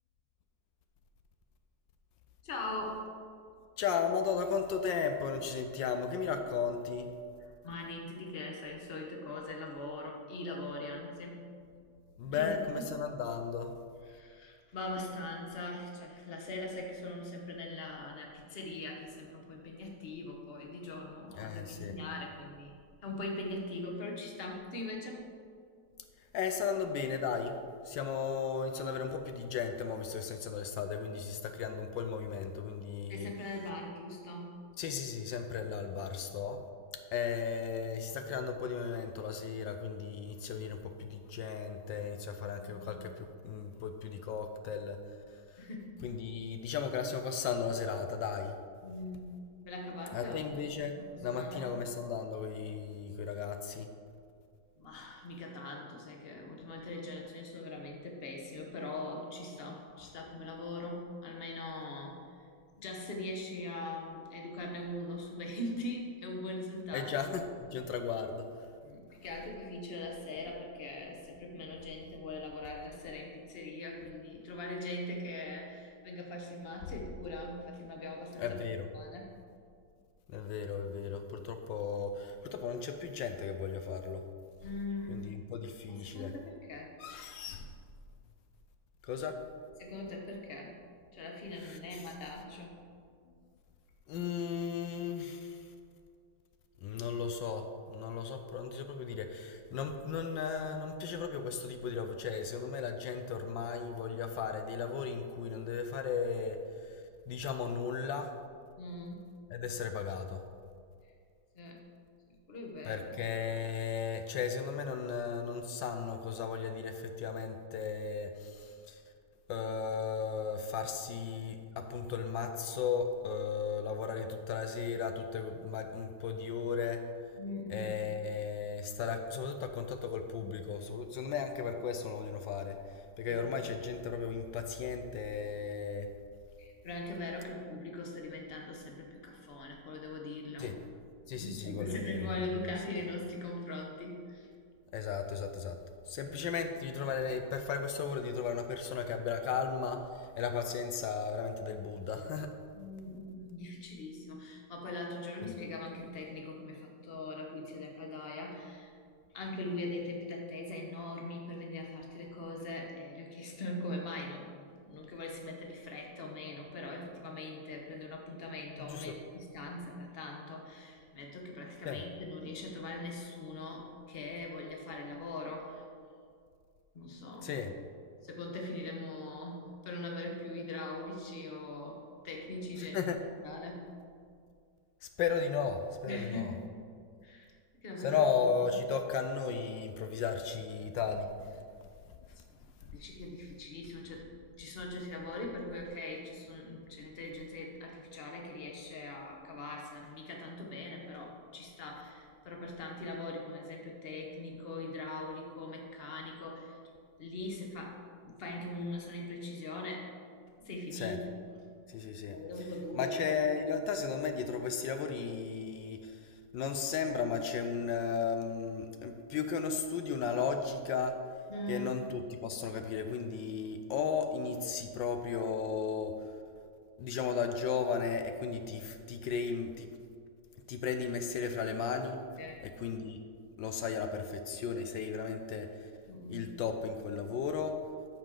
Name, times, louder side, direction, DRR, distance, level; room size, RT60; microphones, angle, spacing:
voice 1, 2.4-3.1 7.6-11.5 12.2-12.8 14.0-25.3 33.1-34.6 42.5-43.1 45.6-46.0 48.8-51.7 54.8-62.2 62.8-67.4 68.8-78.7 78.9-79.3 84.6-85.4 85.9-87.0 89.8-90.8 91.1-92.8 108.8-109.2 111.5-111.8 112.5-113.2 127.3-128.1 133.3-133.6 136.6-140.7 141.3-144.5 146.2-146.5 152.7-159.0 159.3-175.8 176.9-177.6 178.2-183.2 183.4-183.9 186.1-186.7 187.2-188.2 188.7-188.8 192.5-192.6 192.9-206.8 207.2-210.2 210.6-211.3 212.3-213.2 221.5-222.0 232.4-232.7 236.1-236.4, left 2 dB, 40° left, 0 dB, 1.1 m, -41 dB
voice 2, 3.8-7.1 12.2-13.7 21.4-21.9 26.3-33.3 34.8-36.7 36.9-45.0 45.5-45.7 46.0-48.6 50.1-53.9 66.9-68.5 78.4-78.8 80.3-84.3 85.1-86.3 87.0-87.7 89.0-89.4 91.6-91.8 94.1-95.6 96.8-106.9 107.3-108.4 109.5-110.4 112.9-119.0 119.5-127.1 127.7-136.1 140.6-140.7 141.3-142.3 144.9-145.8 146.1-152.5 168.9-169.1 171.9-172.0 177.4-177.7 182.8-183.2 185.2-186.5 188.0-191.6 210.9-211.2 211.9-212.4 213.0-221.2 221.7-226.3 227.0-229.9 230.7-232.3 232.8-233.2 233.6-235.9 236.3-237.9, left 6 dB, 80° left, 7 dB, 1.3 m, -35 dB
13.5 x 4.9 x 3.7 m, 2.2 s
omnidirectional pair, 2.0 m